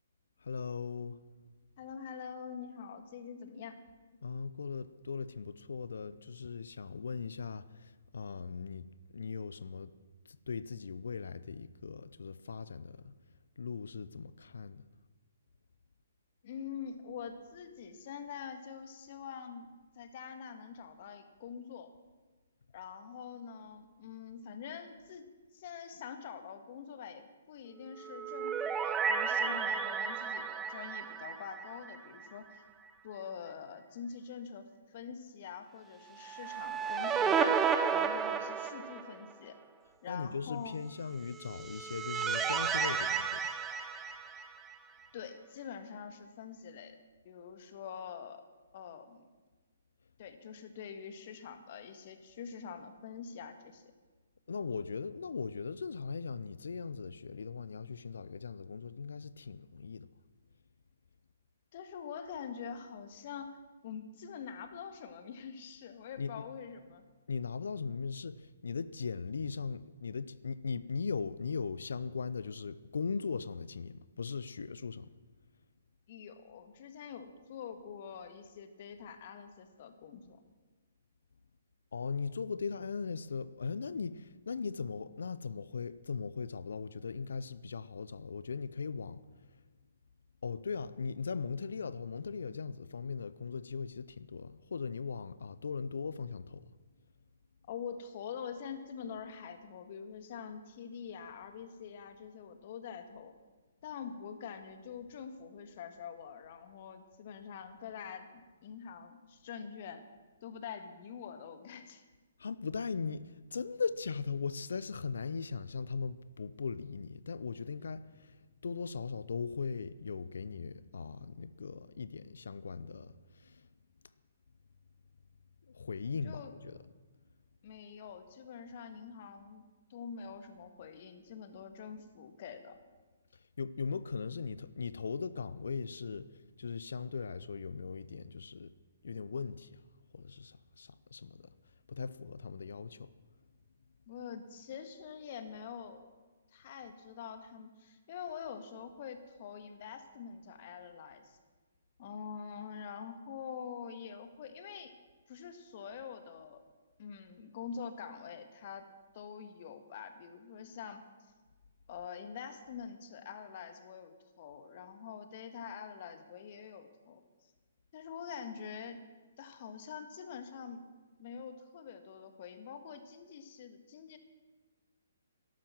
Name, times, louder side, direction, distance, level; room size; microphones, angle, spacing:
voice 1, 0.4-1.2 4.2-8.9 9.1-9.9 10.3-13.1 13.6-14.8 40.1-43.4 54.5-60.1 66.2-66.5 67.3-75.1 81.9-89.2 90.4-96.6 112.4-118.3 118.6-123.1 123.4-123.6 125.7-126.8 133.6-136.3 136.6-138.7 139.0-139.7 140.1-141.5 141.9-143.1, left 5 dB, 70° left, 0.6 m, -39 dB
voice 2, 1.8-3.8 16.4-19.7 19.9-21.9 22.7-25.2 25.5-32.6 33.0-37.6 37.9-39.6 40.0-40.9 45.1-47.0 47.2-48.4 48.7-49.3 50.2-53.9 61.7-63.6 63.8-67.0 76.1-80.4 97.7-103.3 103.8-110.0 110.4-112.0 126.2-126.5 127.6-132.8 144.1-146.1 146.5-151.4 152.0-154.9 155.3-156.6 157.0-158.9 159.1-161.0 161.9-167.2 167.9-169.0 169.4-170.8 171.2-174.2, left 7 dB, 45° left, 1.7 m, -45 dB
sound 1, 28.0-32.3 32.6-32.7 36.2-39.3 41.4-44.7, right 6 dB, 15° right, 1.0 m, -33 dB
12.5 x 12.0 x 7.4 m
figure-of-eight pair, 135°, 0 cm